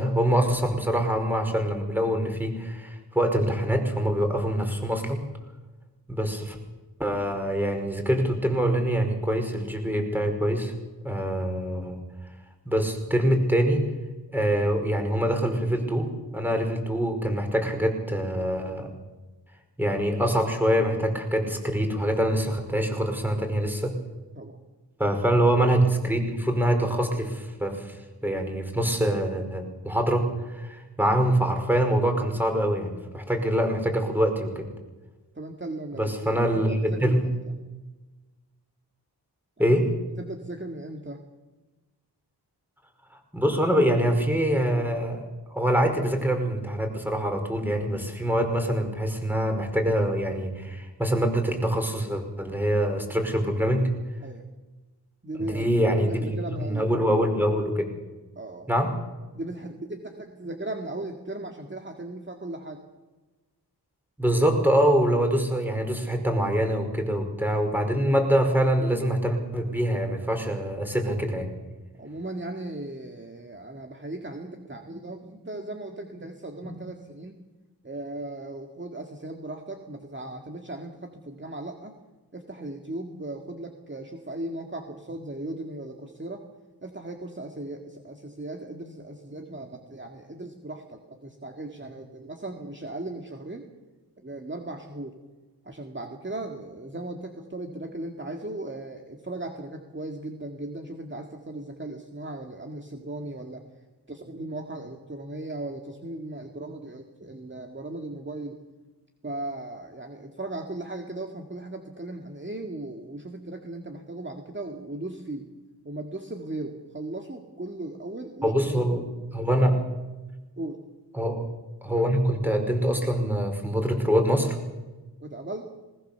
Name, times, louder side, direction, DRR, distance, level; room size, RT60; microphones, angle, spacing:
voice 1, 0.0-5.2 6.1-6.6 7.0-10.7 11.0-12.0 12.6-13.8 14.3-18.9 19.8-23.9 25.0-28.0 28.2-34.7 35.9-37.3 39.6-39.9 43.3-53.9 55.4-56.2 56.5-57.9 58.7-58.9 64.2-71.5 76.6-76.8 118.4-119.0 119.3-119.8 121.1-121.5 121.8-124.6, equal, 5° right, 4 dB, 5.1 m, -24 dB
voice 2, 35.3-37.5 39.6-39.8 40.2-41.2 54.2-54.5 55.2-57.1 58.4-58.7 59.3-62.8 72.0-77.4 77.8-82.0 82.3-86.5 86.8-93.7 94.2-95.2 95.6-103.6 104.1-108.6 109.2-115.5 115.8-118.8 120.6-120.8 125.2-125.7, right 2 dB, 25° right, 3 dB, 2.1 m, -37 dB
20.0 x 20.0 x 6.9 m, 1.2 s
wide cardioid pair, 60°, 41 cm